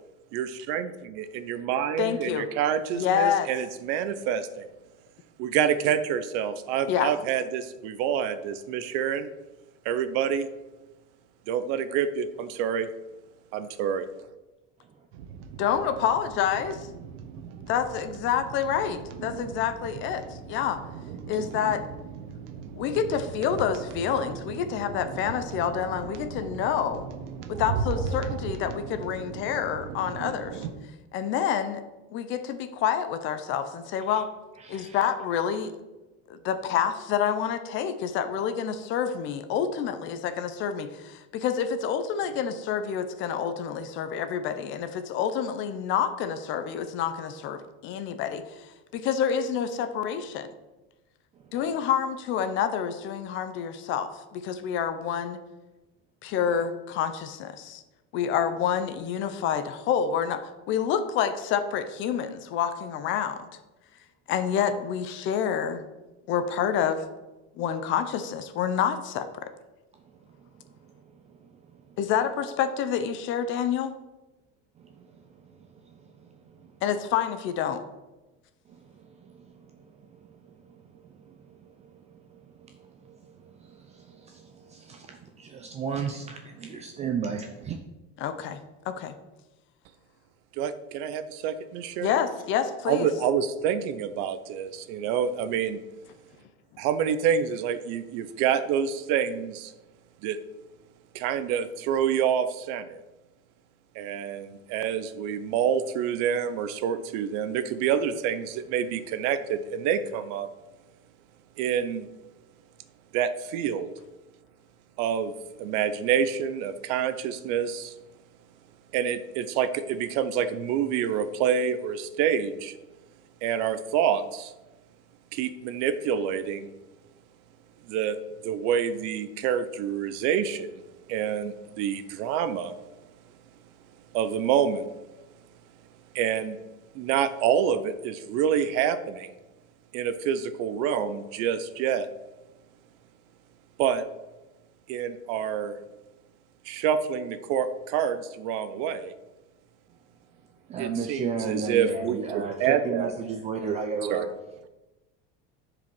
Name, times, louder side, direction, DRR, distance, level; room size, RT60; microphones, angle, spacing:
voice 1, 0.3-4.7 5.4-9.3 9.8-10.5 11.5-12.9 13.5-14.1 90.6-92.1 92.9-95.8 96.8-99.7 100.2-100.4 101.1-103.0 103.9-110.5 111.6-112.1 113.1-113.9 115.0-115.3 115.6-117.9 118.9-122.7 123.4-124.5 125.3-126.7 127.9-128.2 128.4-130.8 131.1-132.7 134.1-134.8 136.1-136.6 136.9-139.3 139.9-142.1 143.8-144.0 144.9-145.8 146.6-149.1 150.8-153.1 154.1-154.3, right 8 dB, 55° right, 12 dB, 0.7 m, -27 dB
voice 2, 2.0-2.5 2.9-3.5 6.9-7.1 15.6-16.8 17.7-20.8 21.3-21.8 22.8-27.1 27.5-30.7 31.1-31.8 32.1-34.3 34.7-35.7 36.3-50.5 51.5-55.4 56.2-57.8 58.1-63.4 64.3-65.8 66.3-67.0 67.5-69.5 72.0-73.9 76.8-77.8 88.2-88.6 88.9-89.1 92.0-93.1, left 8 dB, 40° left, 10 dB, 0.7 m, -28 dB
sound 1, 15.1-30.7, right 6 dB, 85° right, 1.1 m, -37 dB
voice 3, 34.6-35.0 71.0-71.8 74.8-75.5 75.8-76.8 78.7-87.8 150.7-154.3, right 6 dB, 20° right, 5 dB, 0.4 m, -35 dB
10.5 x 5.0 x 6.1 m, 1.1 s
cardioid pair, 180°, 30 cm